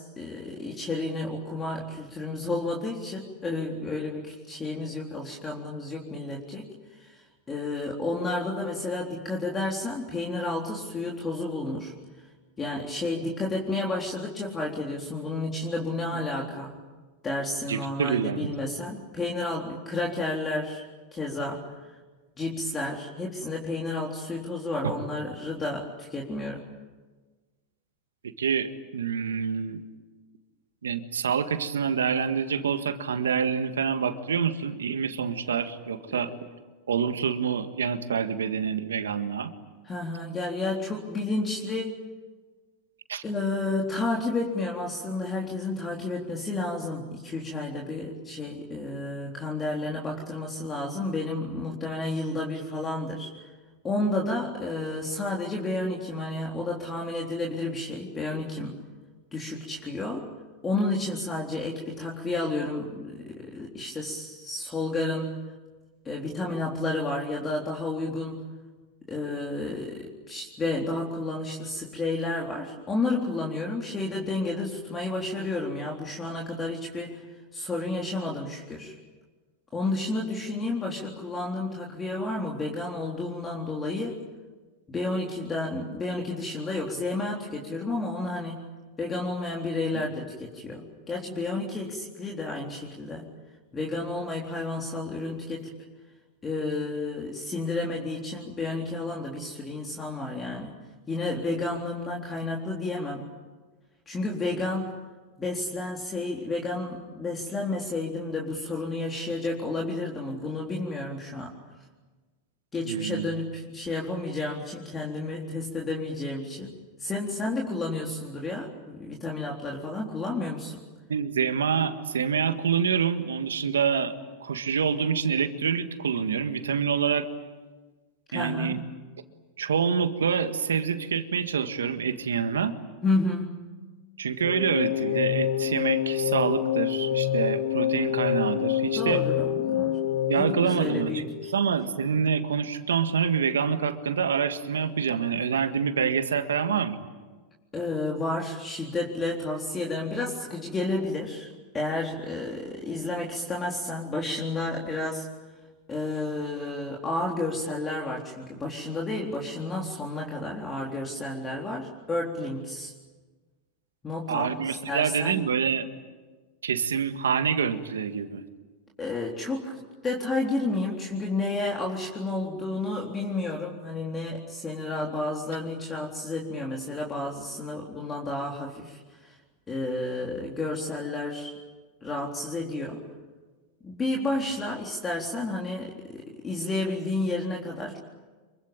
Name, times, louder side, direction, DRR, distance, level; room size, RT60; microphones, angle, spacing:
voice 1, 0.0-6.7 7.0-7.2 7.5-11.9 12.6-16.8 17.2-20.8 21.1-22.0 22.4-26.6 36.1-36.2 39.8-42.0 43.2-53.3 53.8-58.8 59.3-60.3 60.6-65.4 66.0-68.5 69.1-77.2 77.5-78.9 79.7-84.2 84.9-88.7 89.0-93.3 93.7-95.7 96.4-100.7 101.1-103.3 104.1-104.9 105.4-111.5 112.7-116.7 117.0-120.8 128.3-128.8 133.0-133.6 138.9-140.1 140.4-141.5 147.7-155.3 155.9-162.9 164.0-165.4 169.0-179.3 179.7-181.6 182.0-183.0 183.8-188.0, left 2 dB, 20° left, -1 dB, 3.9 m, -31 dB
voice 2, 17.7-18.5 24.8-24.9 28.4-29.8 30.8-36.3 36.9-39.5 43.1-43.2 112.8-113.3 121.1-124.2 124.4-127.3 128.3-128.8 129.6-132.7 134.2-139.2 140.2-141.2 141.5-147.0 164.3-165.9 166.6-168.4, right 7 dB, 90° right, 9 dB, 1.8 m, -26 dB
sound 1, 134.4-141.6, left 12 dB, 70° left, 0.9 m, -27 dB
26.5 x 23.5 x 9.0 m, 1.3 s
hypercardioid pair, 100°, 0 cm